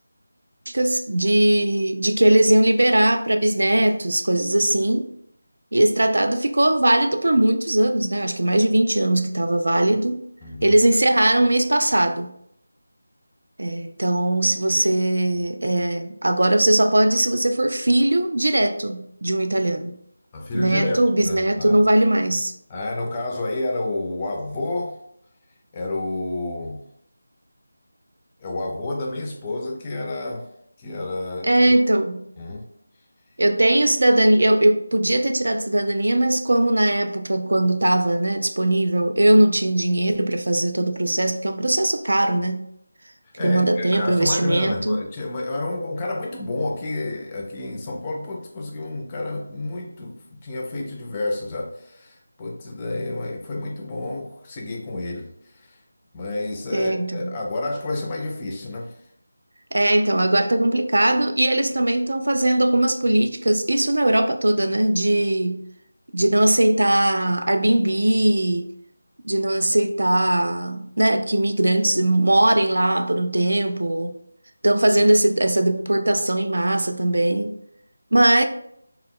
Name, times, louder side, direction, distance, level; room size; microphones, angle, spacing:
voice 1, 0.7-5.1 5.7-10.2 10.6-12.3 13.6-20.0 20.5-22.5 31.4-32.3 33.4-42.7 43.4-45.0 56.7-57.3 59.7-65.6 66.1-68.7 69.2-74.2 74.6-77.5 78.1-78.4, right 1 dB, 75° right, 0.3 m, -20 dB
voice 2, 10.4-10.7 20.3-21.8 22.7-25.0 25.7-26.8 28.4-30.5 30.8-31.6 32.4-32.7 43.4-55.3 55.6-55.8 56.1-59.0, left 2 dB, 20° left, 0.4 m, -30 dB
2.2 x 2.0 x 3.5 m
figure-of-eight pair, 170°, 0 cm